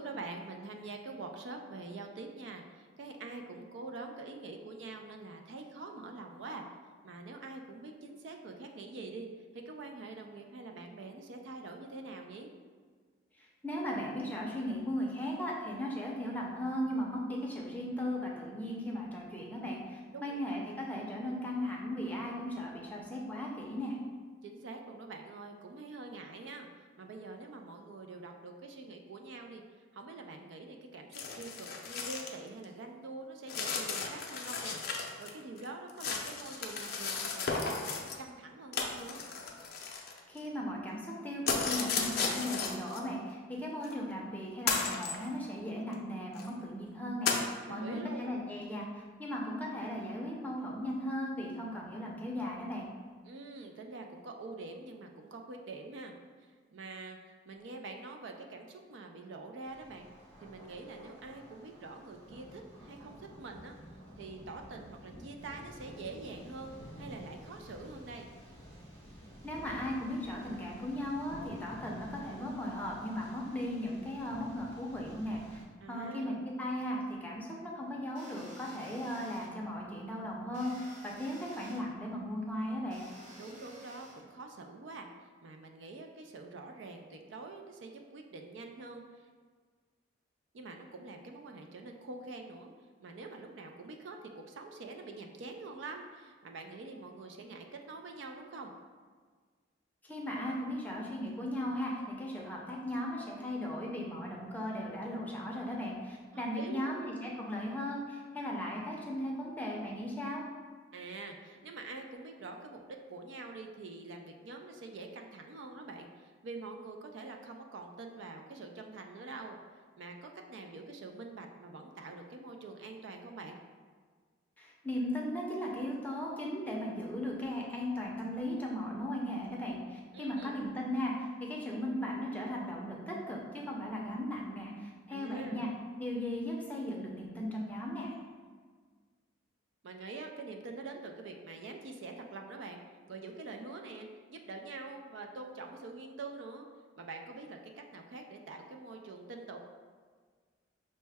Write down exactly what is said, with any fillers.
Các bạn mình tham gia cái workshop về giao tiếp nha, cái ai cũng cố đoán cái ý nghĩ của nhau nên là thấy khó mở lòng quá à. Mà nếu ai cũng biết chính xác người khác nghĩ gì đi thì cái quan hệ đồng nghiệp hay là bạn bè nó sẽ thay đổi như thế nào nhỉ? Nếu mà bạn biết rõ suy nghĩ của người khác á, thì nó sẽ ít hiểu lầm hơn, nhưng mà mất đi cái sự riêng tư và tự nhiên khi mà trò chuyện các bạn. Quan hệ thì có thể trở nên căng thẳng vì ai cũng sợ bị soi xét quá kỹ nè. Chính xác luôn đó bạn ơi, cũng thấy hơi ngại á. Mà bây giờ nếu mà mọi người đều đọc được cái suy nghĩ của nhau đi, không biết là bạn nghĩ thì cái cảm xúc tiêu cực như ghen tị hay là ganh đua nó sẽ dễ dàng phát sinh không nè? Rồi cái điều đó nó có làm cái môi trường làm việc căng thẳng hơn không? Khi mà mọi cảm xúc tiêu cực như là căng thẳng hay là bị đổ bạn, thì cái môi trường làm việc hay là hoạt động nó sẽ dễ nặng nề và mất tự nhiên hơn nè. Mọi người có thể là dè dặt nhưng mà cũng có thể là giải quyết mâu thuẫn nhanh hơn vì không còn hiểu lầm kéo dài đó bạn. Ừm, tính ra cũng có ưu điểm nhưng mà cũng có khuyết điểm ha. Mà mình nghe bạn nói về cái cảm xúc mà bị lộ ra đó bạn, thì mình nghĩ là nếu ai cũng biết rõ người kia thích hay không thích mình á, thì tỏ tình hoặc là chia tay nó sẽ dễ dàng hơn hay là lại khó xử hơn đây? Nếu mà ai cũng biết rõ tình cảm của nhau á, thì tỏ tình nó có thể bớt hồi hộp nhưng mà mất đi những cái ờ, bất ngờ thú vị luôn nè. Ờ, khi À. mà chia tay ha, thì cảm xúc nó không có giấu được, có thể ờ, làm cho mọi chuyện đau lòng hơn và thiếu cái khoảng lặng để mà nguôi ngoai á bạn. Đúng, đúng đó, cũng khó xử quá à. Mà mình nghĩ á, cái sự rõ ràng tuyệt đối nó sẽ giúp quyết định nhanh hơn, nhưng mà nó cũng làm cái mối quan hệ trở nên khô khan nữa. Mà nếu mà lúc nào cũng biết hết thì cuộc sống sẽ nó bị nhàm chán hơn lắm. Mà bạn nghĩ đi, mọi người sẽ ngại kết nối với nhau đúng không? Khi mà ai cũng biết rõ suy nghĩ của nhau ha, thì cái sự hợp tác nhóm nó sẽ thay đổi vì mọi động cơ đều đã lộ rõ rồi đó bạn. Hợp Làm việc lý nhóm luôn. thì sẽ thuận lợi hơn hay là lại phát sinh thêm vấn đề, bạn nghĩ sao? À, nếu mà ai cũng biết rõ cái mục đích của nhau đi thì làm việc nhóm nó sẽ dễ căng thẳng hơn đó bạn. Vì mọi người có thể là không có còn tin vào cái sự chân thành nữa đâu. Mà có cách nào giữ cái sự minh bạch mà vẫn tạo được cái môi trường an toàn không bạn? Niềm tin đó chính là cái yếu tố chính để mà giữ được cái an toàn tâm lý trong mọi mối quan hệ đó bạn. Khi mà có niềm tin ha, thì cái sự minh bạch nó trở thành động lực tích cực chứ không phải là gánh nặng nè. Theo bạn À. nha, điều gì giúp xây dựng được niềm tin trong nhóm nè? Mình nghĩ á, cái niềm tin nó đến từ cái việc mà dám chia sẻ thật lòng đó bạn, rồi giữ cái lời hứa nè, giúp đỡ nhau và tôn trọng cái sự riêng tư nữa. Mà bạn có biết là cái cách nào khác để tạo cái môi trường tin tưởng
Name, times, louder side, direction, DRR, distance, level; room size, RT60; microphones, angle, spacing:
voice 1, 0.0-6.6 7.0-9.3 9.5-12.5 20.1-20.4 24.4-29.6 29.9-34.8 35.2-39.2 47.7-48.3 53.2-56.1 56.4-60.1 60.4-63.8 64.2-68.3 75.8-76.4 83.3-89.3 90.5-92.7 93.0-98.7 106.3-107.1 110.9-119.6 120.0-123.6 130.1-130.6 135.1-135.6 139.8-142.8 143.1-146.7 147.0-149.6, right 3 dB, 70° right, 4 dB, 0.4 m, -45 dB
voice 2, 13.6-24.0 40.3-52.9 69.4-75.6 75.9-83.0 100.0-110.4 124.6-135.7 136.0-138.1, left 1 dB, 10° left, -2 dB, 0.5 m, -37 dB
sound 1, 31.1-32.4 32.6-32.7 33.5-35.3 35.6-38.2 38.7-40.5 41.5-43.0 43.8-43.9 44.7-45.2 45.9-46.0 46.4-46.5 47.3-47.5, left 5 dB, 55° left, 0.5 m, -34 dB
Thunder, 59.6-75.6, equal, 90° right, 1.3 m, -51 dB
sound 2, 78.1-79.5 80.5-81.8 82.9-84.2, right 1 dB, 40° right, 0.7 m, -52 dB
5.4 x 2.1 x 3.4 m, 1.6 s
head